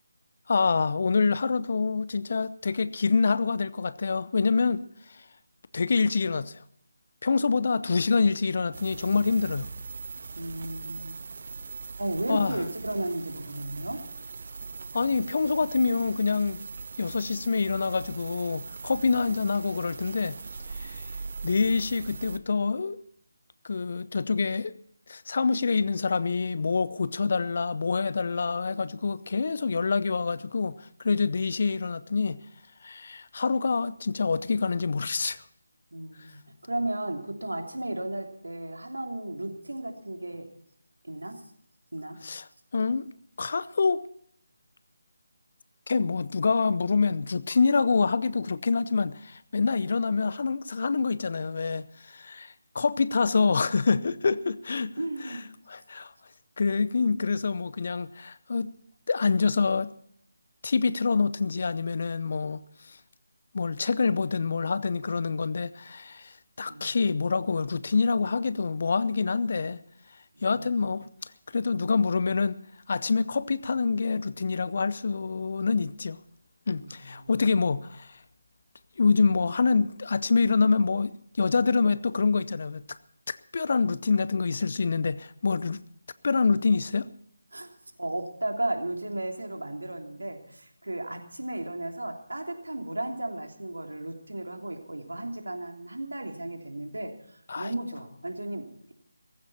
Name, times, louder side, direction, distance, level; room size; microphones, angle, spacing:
voice 1, 0.5-4.8 5.7-6.6 7.2-9.7 12.3-12.6 14.9-16.6 17.0-20.4 20.8-21.0 21.4-23.0 23.6-24.7 25.1-32.4 32.8-35.4 42.2-42.4 42.7-43.1 43.4-44.0 45.9-54.9 55.3-55.4 55.7-56.1 56.6-58.7 59.1-59.9 60.6-62.6 62.9-63.0 63.5-69.8 70.4-71.1 71.5-72.6 72.9-76.2 76.7-78.2 79.0-82.8 83.3-85.8 86.2-87.1 97.5-97.7, left 4 dB, 45° left, 0.7 m, -26 dB
sound 1, 8.7-22.4, right 4 dB, 50° right, 0.8 m, -40 dB
voice 2, 10.4-11.2 12.0-14.0 28.6-29.2 35.9-40.5 41.0-41.4 41.9-42.2 55.0-55.5 66.6-67.0 70.3-70.8 76.8-77.5 87.5-87.7 88.0-98.9, right 1 dB, 75° right, 3.0 m, -35 dB
18.0 x 15.5 x 4.3 m
figure-of-eight pair, 155°, 0 cm